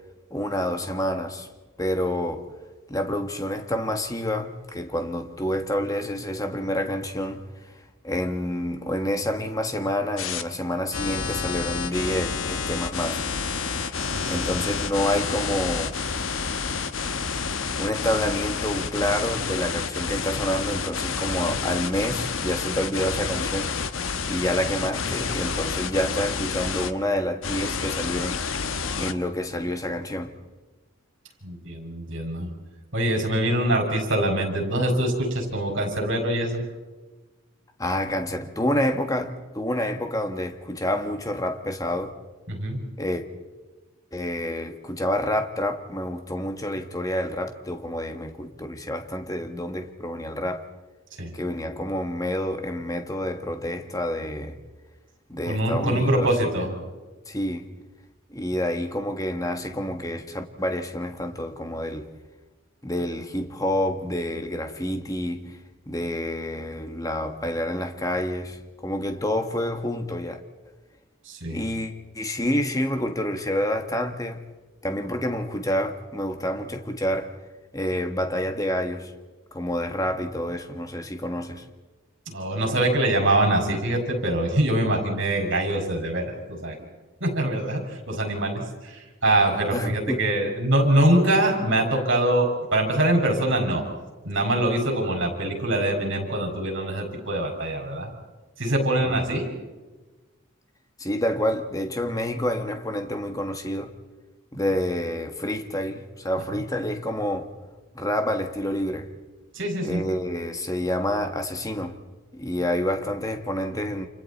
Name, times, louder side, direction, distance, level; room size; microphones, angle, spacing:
voice 1, 0.3-1.5 1.8-2.5 2.9-7.7 8.0-13.2 14.2-16.0 17.8-23.8 24.3-28.4 29.0-30.3 37.8-42.2 43.0-43.2 44.1-50.7 51.3-54.6 55.3-56.5 57.3-57.7 58.3-62.1 62.8-65.6 65.9-70.4 71.5-74.4 74.8-77.3 77.7-79.1 79.5-81.6 89.7-90.2 99.0-99.3 101.0-103.9 104.5-107.5 107.9-109.1 109.8-112.0 112.3-114.1, left 1 dB, 15° left, 1.7 m, -28 dB
sound 1, 10.2-10.4 10.9-26.9 27.4-29.1, left 5 dB, 75° left, 1.2 m, -29 dB
voice 2, 14.0-14.4 31.4-32.5 32.9-36.6 42.5-42.8 51.2-51.3 55.5-56.8 71.2-71.6 82.3-86.8 87.2-93.8 94.2-98.1 98.6-99.5 109.5-110.0, right 1 dB, 65° right, 6.1 m, -24 dB
30.0 x 28.0 x 4.3 m
head